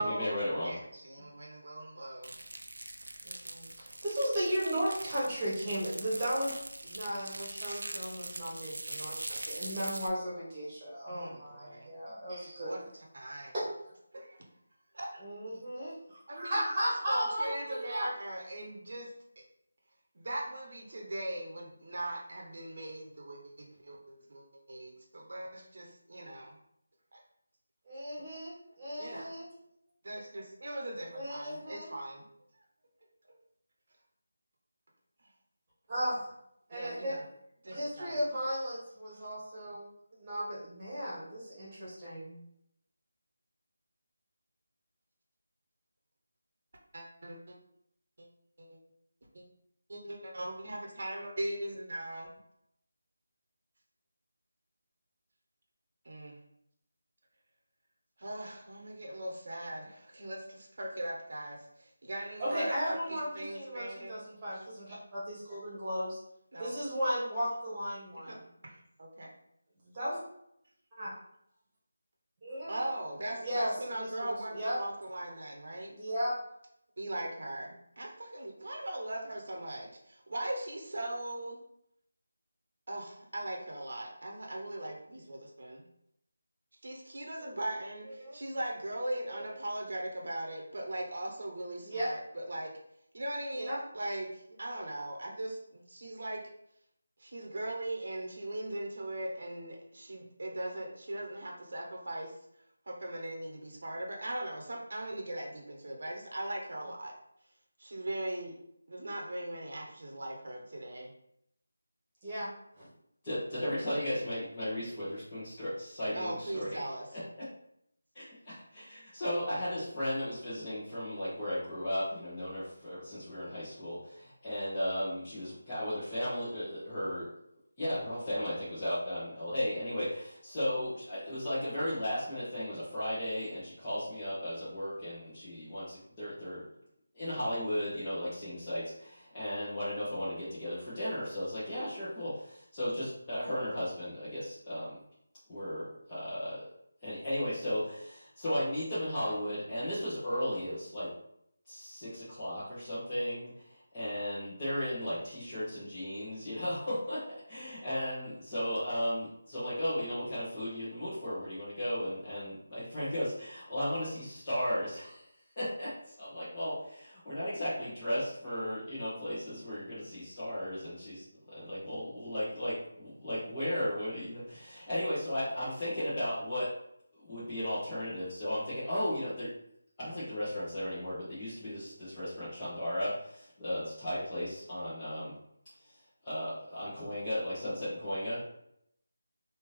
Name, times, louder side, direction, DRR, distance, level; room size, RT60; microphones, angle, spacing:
voice 1, 0.0-0.7 113.2-116.8 117.1-117.2 118.1-127.3 127.8-136.6 137.1-145.0 145.5-146.6 147.0-151.1 151.7-165.3 165.6-176.7 177.1-179.5 180.0-185.3 185.9-186.0 186.2-188.4, left 1 dB, 20° left, -15 dB, 1.2 m, -35 dB
voice 2, 0.6-2.4 11.1-11.9 12.6-12.8 13.1-13.5 14.1-14.4 14.9-15.2 16.3-16.6 17.1-19.1 19.4-19.5 20.1-26.6 27.1-27.2 29.0-29.3 30.0-32.2 33.3-33.4 36.7-37.3 37.6-38.2 40.3-40.5 46.9-47.6 48.2-48.3 48.6-48.8 49.3-49.4 49.9-52.3 56.0-56.4 58.2-64.2 66.5-66.7 68.3-68.4 68.6-69.3 72.7-76.0 77.0-81.6 82.9-85.8 86.8-92.7 93.1-96.5 97.2-102.3 102.9-107.1 107.8-108.6 108.9-111.1 116.1-117.1, right 1 dB, 60° right, 0 dB, 0.9 m, -39 dB
sound 1, 2.2-10.1, right 2 dB, 85° right, 0.4 m, -42 dB
voice 3, 3.2-12.7 13.5-13.7 15.2-18.0 27.9-29.5 31.1-31.9 35.9-36.3 36.7-37.1 37.7-39.9 40.2-42.4 62.4-66.1 66.6-68.4 69.9-70.2 71.0-71.1 72.4-72.7 73.4-74.8 76.0-76.3 87.4-87.5 88.2-88.4 89.2-89.4 91.8-92.1 93.7-93.8 112.2-112.5 112.8-112.9, equal, 20° right, -7 dB, 1.4 m, -35 dB
3.5 x 2.8 x 3.3 m, 0.74 s
figure-of-eight pair, 170°, 0 cm